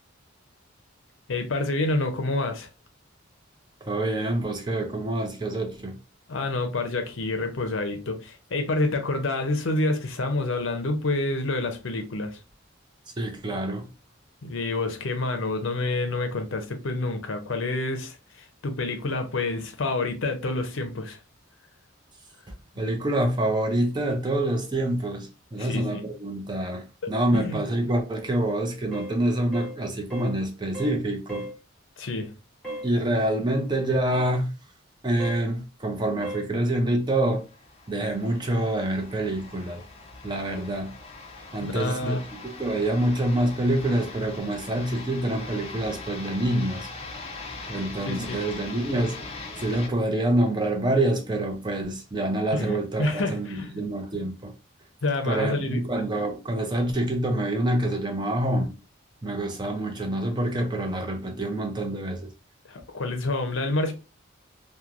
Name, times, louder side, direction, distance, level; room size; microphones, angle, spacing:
voice 1, 1.3-2.7 6.3-12.4 14.4-21.2 25.6-26.0 27.0-27.6 32.0-32.3 41.6-42.2 48.1-48.4 52.5-53.8 54.1-54.3 55.0-55.8 62.7-63.9, left 2 dB, 70° left, 0.6 m, -28 dB
voice 2, 3.8-6.0 13.2-13.9 22.5-31.5 32.8-34.5 35.0-37.4 37.9-39.8 40.2-40.9 41.5-46.9 47.7-49.2 49.6-54.5 55.2-58.7 59.2-62.3, right 1 dB, 20° right, 0.5 m, -26 dB
sound 1, 28.9-29.2 29.5-29.8 30.1-30.3 30.7-31.0 31.3-31.5 32.6-32.9 34.1-34.4 35.2-35.4 36.2-36.5, right 1 dB, 5° left, 1.2 m, -35 dB
sound 2, 37.3-49.9, left 3 dB, 30° left, 0.5 m, -41 dB
3.0 x 2.2 x 2.4 m
head